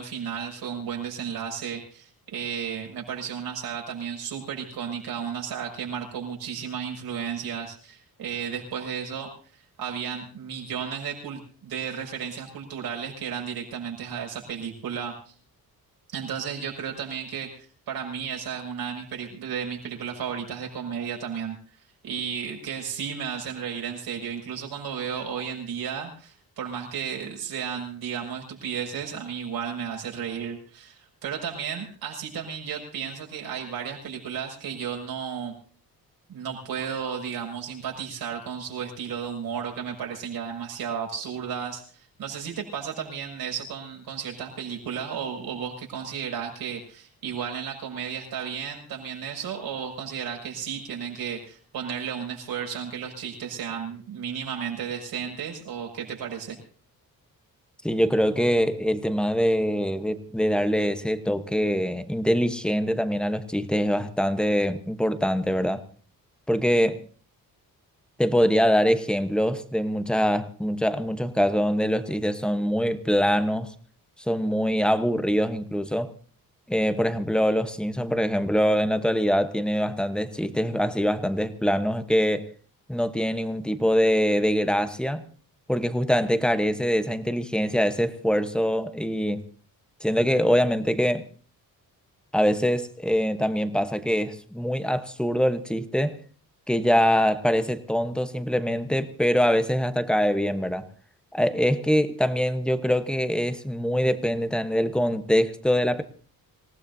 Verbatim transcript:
final fue un buen desenlace. Eh, me pareció una saga también súper icónica, una saga que marcó muchísimas influencias. Eh, después de eso, habían millones de, cul- de referencias culturales que eran directamente a esa película. Entonces yo creo también que para mí esa es una de mis, peri- de mis películas favoritas de comedia también. Y que sí me hacen reír en serio. Incluso cuando veo hoy en día, por más que sean, digamos, estupideces, a mí igual me hace reír. Pero también, así también yo pienso que hay varias películas que yo no, no puedo, digamos, simpatizar con su estilo de humor o que me parecen ya demasiado absurdas. No sé si te pasa también eso con, con ciertas películas o, o vos que considerás que igual en la comedia está bien también eso o considerás que sí tienen que ponerle un esfuerzo en que los chistes sean mínimamente decentes o qué te parece. Sí, yo creo que el tema de, de, de darle ese toque inteligente también a los chistes es bastante importante, ¿verdad? Porque te podría dar ejemplos de muchas, muchas, muchos casos donde los chistes son muy planos, son muy aburridos incluso. Eh, por ejemplo, Los Simpsons, por ejemplo, en la actualidad tiene bastantes chistes así, bastantes planos que no tienen ningún tipo de, de gracia, porque justamente carece de esa inteligencia, de ese esfuerzo y siento que obviamente que a veces eh, también pasa que es muy absurdo el chiste, que ya parece tonto simplemente, pero a veces hasta cae bien, ¿verdad? Eh, Es que también yo creo que es muy depende también del contexto de la,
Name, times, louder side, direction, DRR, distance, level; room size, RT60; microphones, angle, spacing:
voice 1, 0.0-15.3 16.1-21.6 22.0-35.5 36.3-56.6, right 7 dB, 90° right, 0 dB, 6.2 m, -33 dB
voice 2, 57.8-65.8 66.5-67.0 68.2-73.7 74.3-76.1 76.7-82.5 82.9-85.2 85.7-89.4 90.0-91.2 92.3-96.2 96.7-100.9 101.3-106.0, equal, 5° left, 9 dB, 1.0 m, -24 dB
26.5 x 17.5 x 2.7 m, 0.41 s
cardioid pair, 135°, 36 cm